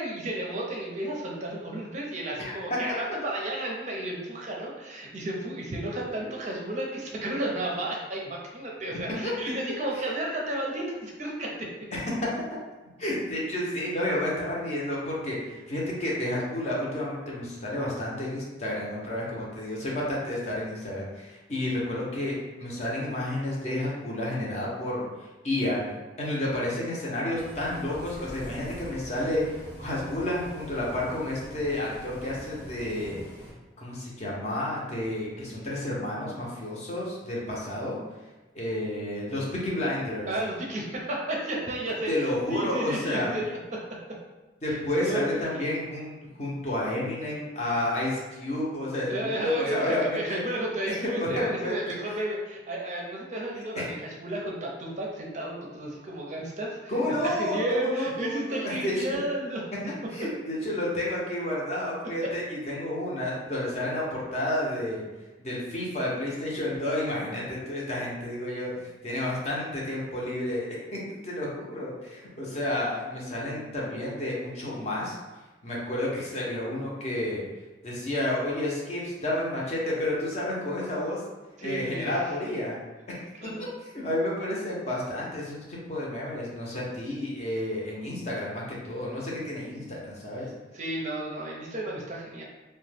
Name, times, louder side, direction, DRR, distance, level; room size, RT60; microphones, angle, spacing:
voice 1, 0.0-11.7 40.3-43.8 44.6-45.7 49.1-56.9 57.2-59.9 62.2-62.3 81.6-82.2 83.3-83.7 90.7-92.4, right 1 dB, 40° right, -2 dB, 0.5 m, -33 dB
voice 2, 13.0-25.8 26.2-33.2 33.8-38.0 38.5-40.3 42.1-43.3 44.6-50.4 50.9-51.7 53.8-53.9 56.9-59.0 60.1-65.0 65.4-75.2 75.6-77.4 77.8-81.2 81.6-82.8 83.9-90.5, left 1 dB, 40° left, -5 dB, 0.7 m, -30 dB
Bus, 27.4-33.5, equal, 60° left, 1.0 m, -44 dB
2.9 x 2.2 x 3.3 m, 1.2 s
head